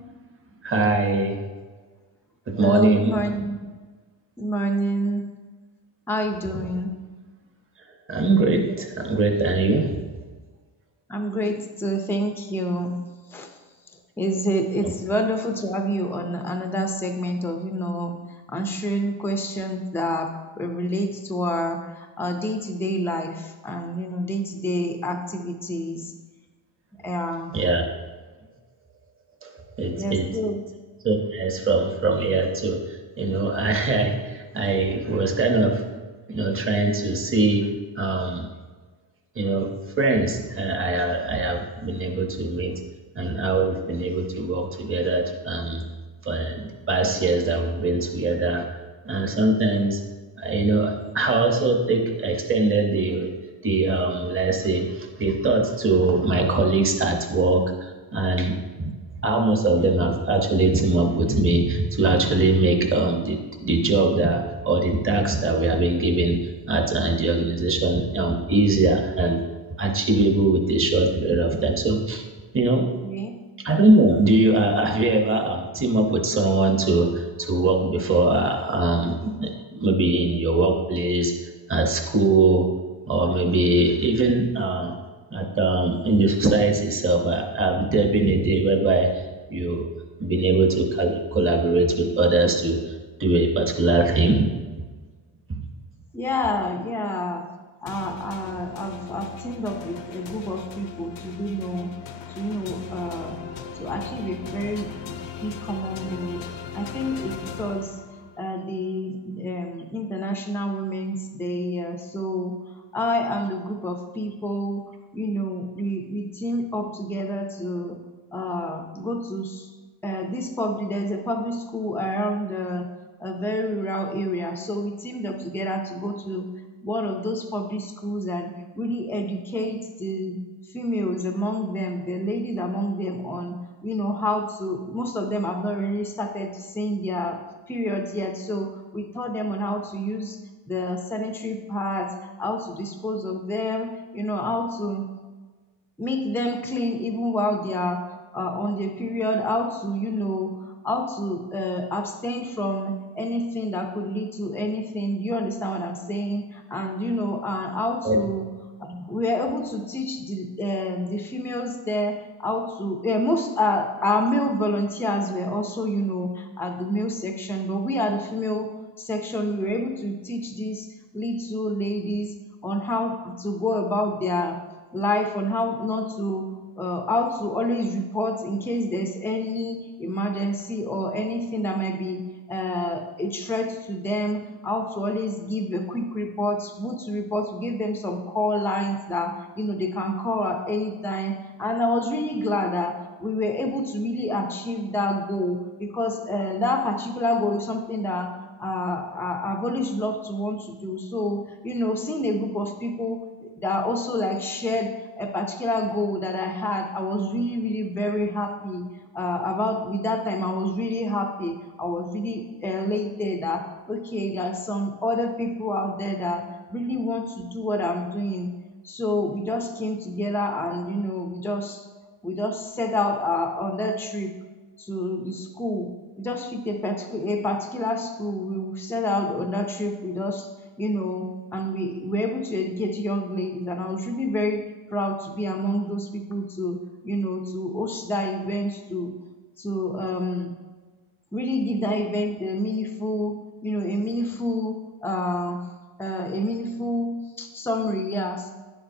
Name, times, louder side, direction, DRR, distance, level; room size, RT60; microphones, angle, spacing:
voice 1, 0.6-1.4 2.5-3.2 8.1-10.0 14.8-14.9 27.5-27.9 29.4-30.3 31.0-35.9 36.3-37.7 37.9-38.5 39.3-39.7 40.0-42.8 43.1-45.8 46.2-48.7 49.0-50.0 50.4-53.3 53.6-58.9 59.2-66.4 66.7-69.4 69.8-72.2 72.5-72.8 73.6-81.3 81.7-82.7 83.1-84.9 85.3-89.9 90.2-92.9 93.2-94.5 95.5-95.6 158.0-158.2, right 2 dB, 25° right, 3 dB, 0.8 m, -22 dB
voice 2, 2.6-3.7 4.4-5.3 6.1-6.9 11.1-13.0 13.3-13.5 14.2-18.1 18.5-26.1 27.0-27.5 29.9-30.6 72.8-73.3 96.1-97.5 97.8-101.9 102.3-103.4 103.8-105.1 105.4-106.4 106.7-107.9 108.4-112.5 112.9-114.9 115.1-118.0 118.3-119.7 120.0-122.9 123.2-126.5 126.8-130.4 130.7-133.6 133.8-140.4 140.7-145.1 146.0-148.1 148.3-150.6 150.8-158.4 158.8-168.7 169.0-170.9 171.1-172.4 172.6-174.6 174.9-176.5 176.8-182.2 182.5-198.3 198.6-208.8 209.1-218.5 218.8-221.8 222.2-224.3 224.8-225.9 226.2-230.5 230.8-239.1 239.6-240.5 241.3-245.7 246.0-248.5, left 1 dB, 5° left, 4 dB, 0.4 m, -28 dB
sound 1, 97.9-108.5, left 7 dB, 60° left, 0.6 m, -38 dB
9.8 x 7.0 x 2.6 m, 1.3 s
wide cardioid pair, 160°, 50 cm